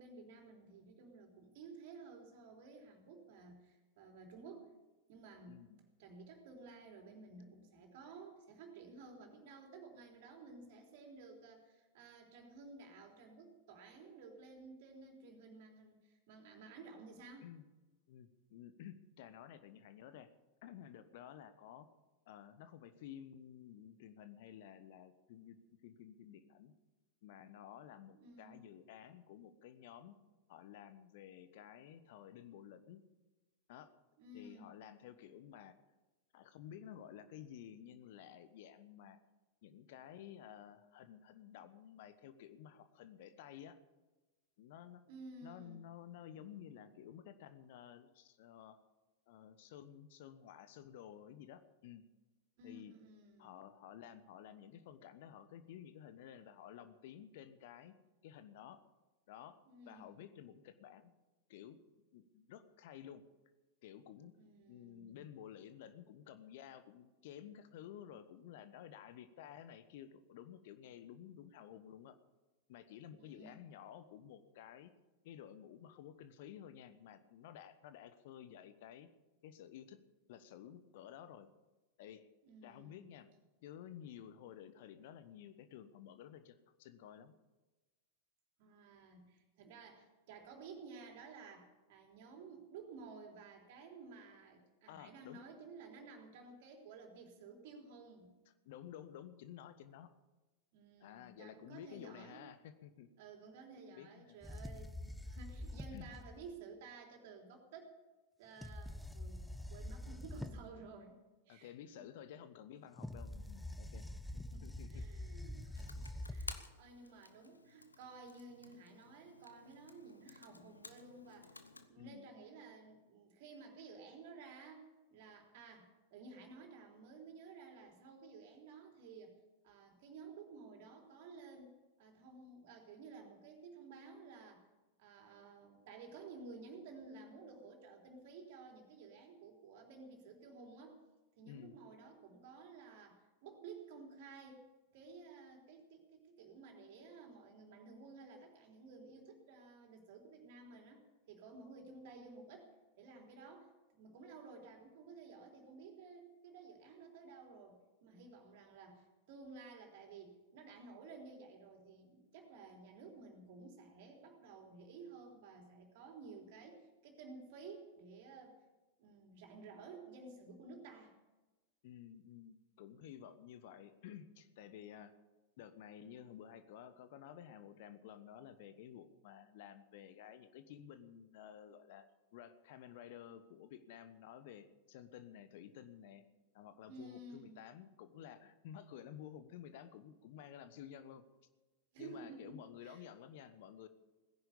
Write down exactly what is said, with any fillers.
Bên Việt Nam mình thì nói chung là cũng yếu thế hơn so với Hàn Quốc và và, và Trung Quốc, nhưng mà Trần nghĩ chắc tương lai rồi bên mình nó cũng sẽ có sẽ phát triển hơn, và biết đâu tới một ngày nào đó mình sẽ xem được à, Trần Hưng Đạo, Trần Quốc Toản được lên trên truyền hình màn hình màn màn ảnh rộng thì sao? Trà nói này tự nhiên Hải nhớ ra được đó là có uh, nó không phải phim truyền hình hay là là phim phim phim phim điện ảnh, mà nó là một ừ. cái dự án của một cái nhóm họ làm về cái thời Đinh Bộ Lĩnh đó. ừ. Thì họ làm theo kiểu mà không biết nó gọi là cái gì, nhưng là dạng mà những cái uh, hình hình động mà theo kiểu mà hoạt hình vẽ tay á, nó nó, ừ. nó nó nó giống như là kiểu mấy cái tranh uh, uh, uh, sơn sơn họa sơn đồ cái gì đó. ừ. Thì ừ. họ họ làm họ làm những cái phân cảnh đó, họ cứ chiếu những cái hình đó lên và họ lồng tiếng trên cái cái hình đó đó ừ. và họ viết trên một kịch bản kiểu rất hay luôn, kiểu cũng ừ. Đinh Bộ Lĩnh lĩnh cũng cầm dao cũng chém các thứ, rồi cũng là nói Đại Việt ta thế này kia, đúng kiểu nghe đúng đúng hào hùng luôn á. Mà chỉ là một cái dự án nhỏ của một cái cái đội ngũ mà không có kinh phí thôi nha, mà nó đã nó đã khơi dậy cái cái sự yêu thích lịch sử cỡ đó rồi. Tại vì ừ. Trà không biết nha, chứ nhiều hồi thời điểm đó là nhiều cái trường họ mở cái đó để cho học sinh coi lắm. À, thật ra Trà có biết nha, đó là à, nhóm Đúc Mồi, và cái mà à, Hải đang đúng. nói chính là nó nằm trong cái của là Việt Sử Kiêu Hùng. Đúng đúng đúng, chính nó chính nó. Ừ, à vậy là cũng biết cái vụ này ha. Ừ, cũng có theo dõi. Biết. Trời ơi, dân ta phải biết sử ta cho từ gốc tích. À, quên mất cũng còn sâu rồi. Ok, biết sử thôi chứ không cần biết văn học đâu. Ok. Ôi, nhưng mà đúng, coi như như Hải nói, coi mấy đó nhìn nó hào hùng ghê luôn. Và ừ. nên Trà nghĩ là khi mà cái dự án đó ra là à tự nhiên Hải nói Trà mới mới nhớ ra là sau cái dự án đó thì à, cái nhóm Đúc Mồi đó có lên à, thông à, kiểu như là một cái cái thông báo là à, à, tại vì có nhiều người nhắn tin là muốn được hỗ trợ kinh phí cho những cái dự án của của bên Việt Sử Kiêu Hùng á, thì nhóm ừ. Đúc Mồi đó cũng có là public công khai cái cái cái cái, cái kiểu mà để mọi người mạnh thường quân hay là tất cả những người yêu thích uh, lịch sử của Việt Nam mình á, thì có mọi người chung tay vô một ít để làm cái đó. Mà cũng lâu rồi Trà cũng không có theo dõi thì không biết cái, cái đó dự án đó tới đâu rồi, mà hy vọng rằng là tương lai là tại vì nó đã nổi lên như vậy rồi thì chắc là nhà nước mình cũng sẽ bắt đầu để ý hơn và sẽ có nhiều cái cái kinh phí để um, rạng rỡ danh sử của nước ta. Ừ, ừ, cũng hy vọng như vậy. Tại vì đợt này như hôm bữa hay có có có nói với Hà một Trà một lần đó là về cái vụ mà làm về cái những cái chiến binh uh, gọi là Kamen Rider của Việt Nam, nói về Sơn Tinh này, Thủy Tinh này, hoặc là vua Hùng thứ mười tám, cũng là mắc cười lắm, vua Hùng thứ mười tám cũng cũng mang ra làm siêu nhân luôn. Nhưng mà kiểu mọi người đón nhận lắm nha, mọi người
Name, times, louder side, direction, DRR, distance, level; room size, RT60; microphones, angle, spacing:
voice 1, 0.0-4.7 5.1-5.6 6.0-17.5 28.1-28.6 34.2-34.7 45.1-45.8 52.6-53.6 59.7-60.2 64.4-65.2 73.2-73.7 82.4-83.1 88.6-98.3 100.7-102.5 103.2-104.9 105.2-107.9 108.4-111.2 111.5-111.7 114.3-129.4 129.6-134.7 135.0-141.0 141.4-144.7 144.9-151.0 151.3-168.6 169.0-171.1 186.9-187.6 191.9-193.1, right 4 dB, 50° right, 3 dB, 3.6 m, -54 dB
voice 2, 5.5-5.8 17.4-17.6 18.1-20.3 20.6-21.9 22.3-26.7 27.2-30.2 30.5-33.0 33.7-33.9 34.3-35.7 36.3-39.2 39.6-43.8 44.6-45.0 45.4-48.8 49.3-52.0 52.6-52.9 53.4-57.9 58.2-58.8 59.3-59.6 59.8-61.1 61.5-61.8 62.1-63.2 63.8-64.3 64.7-72.2 72.7-74.9 75.2-79.1 79.4-80.0 80.3-81.5 82.0-82.3 82.6-83.3 83.6-87.3 94.9-95.4 98.6-100.1 101.0-103.1 103.9-104.4 105.9-106.1 111.5-114.1 114.6-115.1 122.0-122.3 141.4-141.8 171.8-175.1 175.6-186.2 186.5-191.2 192.0-193.9, left 10 dB, 50° left, 11 dB, 1.1 m, -53 dB
sound 1, 104.4-106.5 108.6-110.8 113.0-116.6, left 1 dB, 5° left, 0.7 m, -46 dB
Computer keyboard, 115.7-121.9, left 3 dB, 80° left, 1.0 m, -54 dB
18.0 x 10.5 x 7.0 m, 1.1 s
figure-of-eight pair, 90°, 0 cm